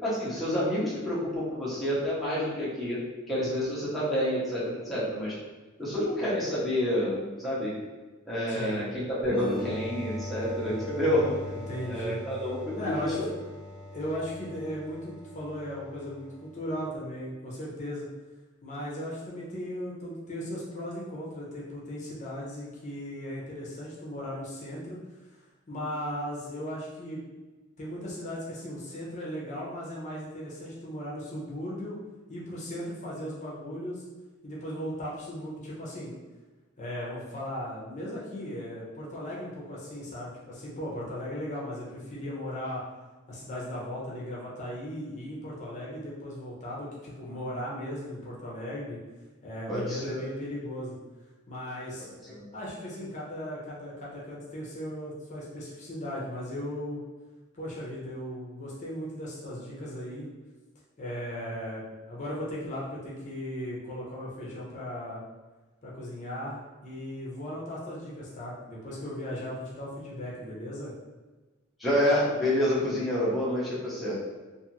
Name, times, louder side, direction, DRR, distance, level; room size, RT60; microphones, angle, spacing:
voice 1, 0.0-3.0 3.3-5.3 5.8-7.7 8.3-11.3 11.9-13.3 49.7-50.2 52.2-52.5 71.8-74.2, equal, ahead, -9 dB, 0.7 m, -28 dB
voice 2, 8.5-8.8 11.7-12.2 12.8-13.2 13.9-18.1 18.6-25.0 25.7-27.2 27.8-32.0 32.3-34.0 34.4-36.1 36.8-42.8 43.3-49.0 49.4-50.9 51.5-52.1 52.5-57.0 57.5-60.3 61.0-65.2 65.8-66.6 66.8-70.9, equal, 35° left, -6 dB, 0.7 m, -37 dB
sound 1, 9.2-16.7, left 1 dB, 20° right, 1.1 m, -41 dB
2.6 x 2.5 x 2.9 m, 1.2 s
head